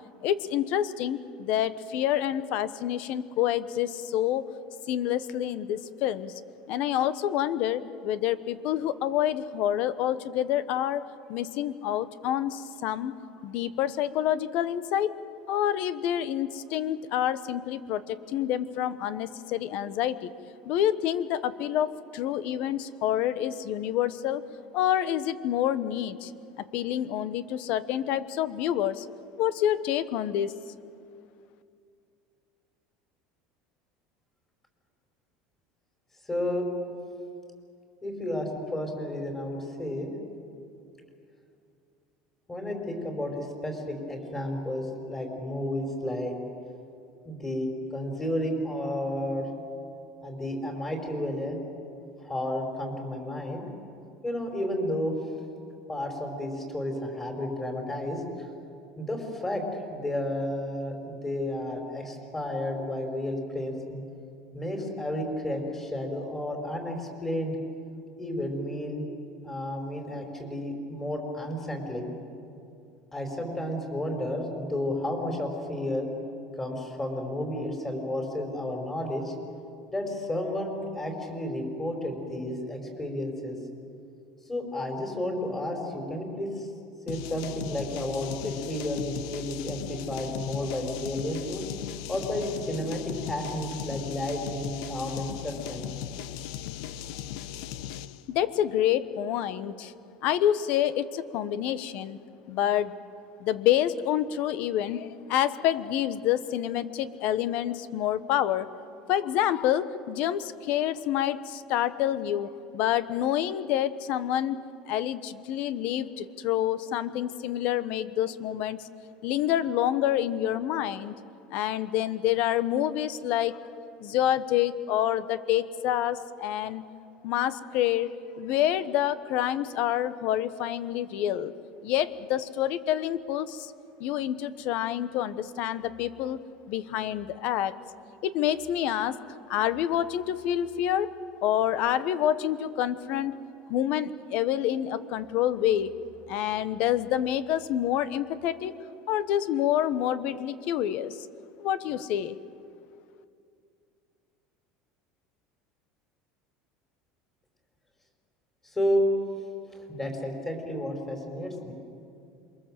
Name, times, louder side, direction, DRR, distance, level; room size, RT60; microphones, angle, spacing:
voice 1, 0.2-4.5 4.9-6.3 6.7-11.0 11.3-13.2 13.4-15.1 15.5-20.3 20.6-24.4 24.7-26.3 26.7-29.1 29.4-30.5 98.3-99.9 100.2-102.2 102.5-102.9 103.4-108.8 109.1-118.8 119.2-121.1 121.5-123.6 124.0-126.8 127.2-131.5 131.8-133.7 134.0-137.8 138.2-139.2 139.5-141.1 141.4-143.4 143.7-145.9 146.3-148.7 149.1-151.3 151.6-152.3, left 11 dB, 60° left, 14 dB, 1.2 m, -27 dB
voice 2, 36.3-36.7 38.0-40.1 42.5-46.4 47.2-49.5 50.2-51.6 52.2-53.6 54.2-55.1 55.9-58.5 59.0-64.0 64.5-67.5 68.2-69.1 69.4-72.1 73.1-76.1 76.6-79.3 79.9-83.6 84.5-86.7 87.0-91.6 92.1-95.9 158.6-159.0 159.7-161.7, left 1 dB, 15° left, 3 dB, 4.9 m, -32 dB
sound 1, 87.1-98.2, left 11 dB, 80° left, 0.9 m, -38 dB
27.5 x 23.5 x 7.6 m, 2.5 s
cardioid pair, 135°, 3 cm